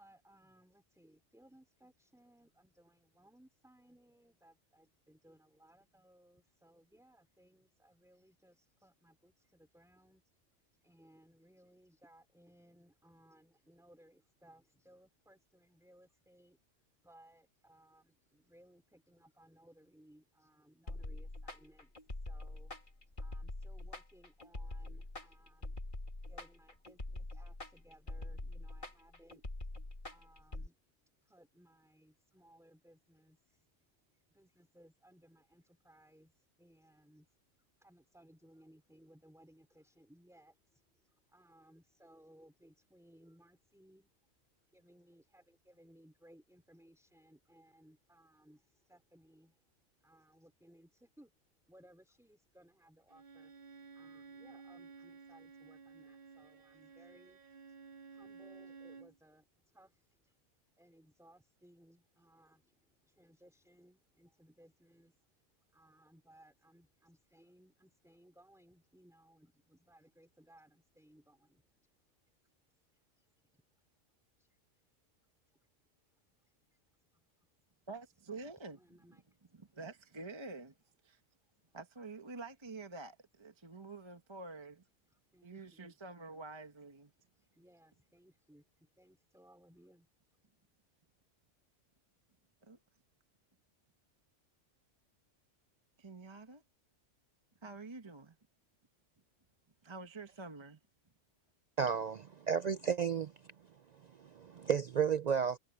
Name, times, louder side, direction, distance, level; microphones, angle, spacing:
voice 1, 0.0-10.2 10.5-16.6 17.0-22.9 23.2-29.4 30.1-30.8 31.2-37.4 37.7-44.1 44.6-49.7 50.0-51.3 51.7-53.5 53.9-60.4 60.8-72.1 72.4-73.6 74.4-74.8 75.5-75.7 76.1-77.7 78.6-79.4 85.1-86.0 87.3-90.4, right 1 dB, ahead, 3.2 m, -64 dB
sound 1, 20.9-30.7, left 2 dB, 40° left, 2.8 m, -44 dB
Bowed string instrument, 53.1-59.2, right 5 dB, 50° right, 1.4 m, -54 dB
voice 2, 77.9-78.8 79.5-80.7 81.0-81.2 81.7-84.8 85.4-87.1 92.6-92.8 96.0-96.6 97.6-98.4 99.8-100.8, right 3 dB, 25° right, 1.1 m, -48 dB
voice 3, 101.8-103.3 104.2-105.6, right 7 dB, 70° right, 0.4 m, -32 dB
omnidirectional pair, 1.3 m